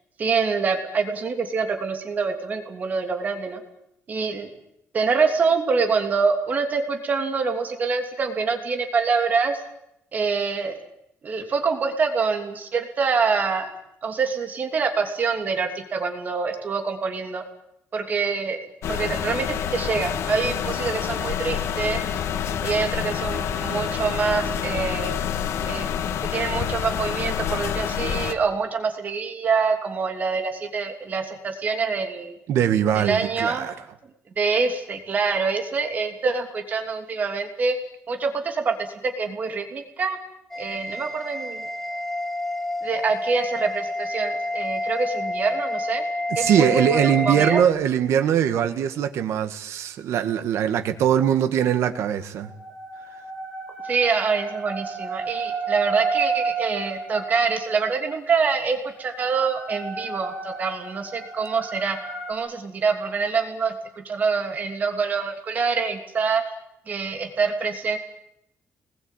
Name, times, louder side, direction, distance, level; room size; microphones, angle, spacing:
voice 1, 0.2-3.6 4.1-4.5 4.9-9.6 10.1-10.8 11.2-13.7 14.0-17.4 17.9-18.6 18.9-22.0 22.6-25.1 25.7-25.9 26.2-32.3 32.9-33.7 34.4-37.8 38.1-40.2 40.6-41.6 42.8-46.0 46.4-47.6 53.8-62.0 62.3-66.4 66.9-68.0, right 5 dB, 35° right, 3.0 m, -25 dB
sound 1, 18.8-28.3, left 8 dB, 75° left, 1.7 m, -27 dB
voice 2, 32.5-33.7 46.3-52.5, right 9 dB, 70° right, 1.7 m, -21 dB
sound 2, 40.5-47.6, left 1 dB, 5° left, 1.5 m, -29 dB
sound 3, 52.4-58.1 59.0-62.3, right 4 dB, 10° right, 4.1 m, -32 dB
26.0 x 20.5 x 9.2 m
cardioid pair, 165°, 5 cm